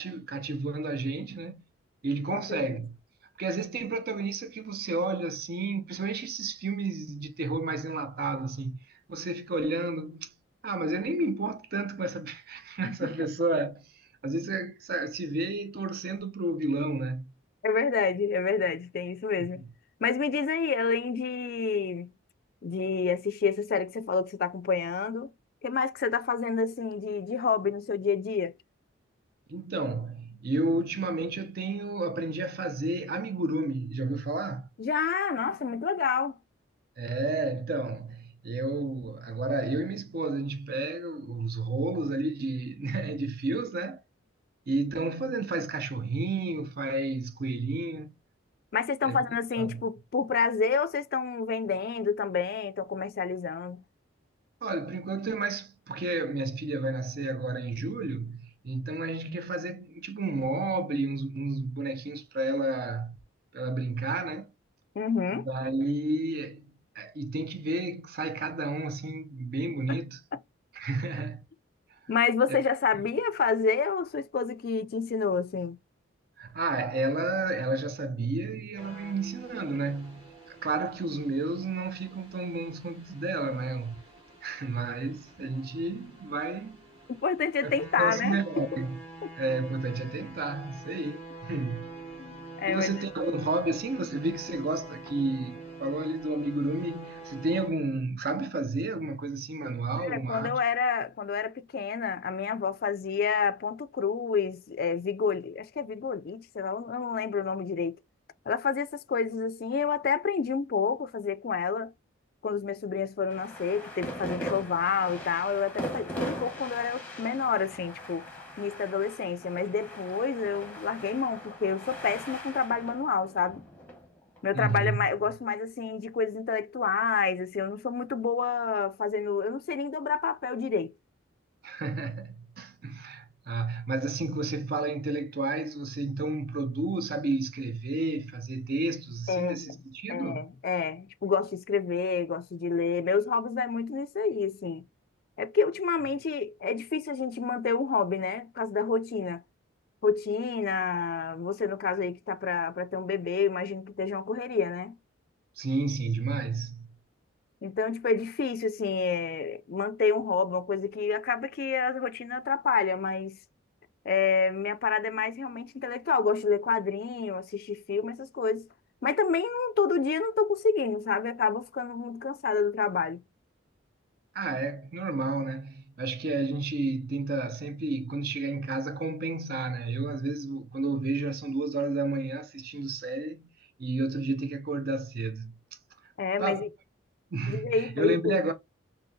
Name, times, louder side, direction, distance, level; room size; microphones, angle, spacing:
voice 1, 0.0-1.6 2.0-3.0 3.4-8.8 9.1-10.3 10.6-13.9 14.2-17.3 19.4-19.6 29.5-34.7 37.0-44.0 44.7-48.1 49.0-49.2 49.5-49.8 54.6-63.2 63.5-64.5 65.3-70.2 70.7-71.4 72.5-72.6 76.4-84.0 84.4-86.8 87.6-87.7 88.0-89.0 89.3-91.9 92.7-100.6 124.5-125.1 131.6-140.4 155.6-156.9 174.3-183.5 183.8-185.5 186.0-186.1 186.4-186.7 187.3-188.5, right 2 dB, 50° right, 0.5 m, -31 dB
voice 2, 2.3-2.6 12.8-13.3 17.6-19.7 20.0-22.1 22.6-25.3 25.6-28.5 34.8-36.3 48.7-53.8 65.0-65.5 69.9-70.0 72.1-75.8 87.1-88.4 92.2-92.9 100.0-108.0 108.5-111.9 112.4-118.2 118.6-123.6 124.4-130.9 139.3-139.8 140.1-144.8 145.4-149.4 150.0-154.9 157.6-163.4 164.1-168.7 169.0-173.2 186.2-186.7 187.5-188.4, left 6 dB, 45° left, 0.3 m, -28 dB
sound 1, 78.8-97.7, right 3 dB, 30° right, 1.5 m, -47 dB
sound 2, 113.3-124.8, equal, 10° left, 0.9 m, -40 dB
4.4 x 2.7 x 2.6 m
head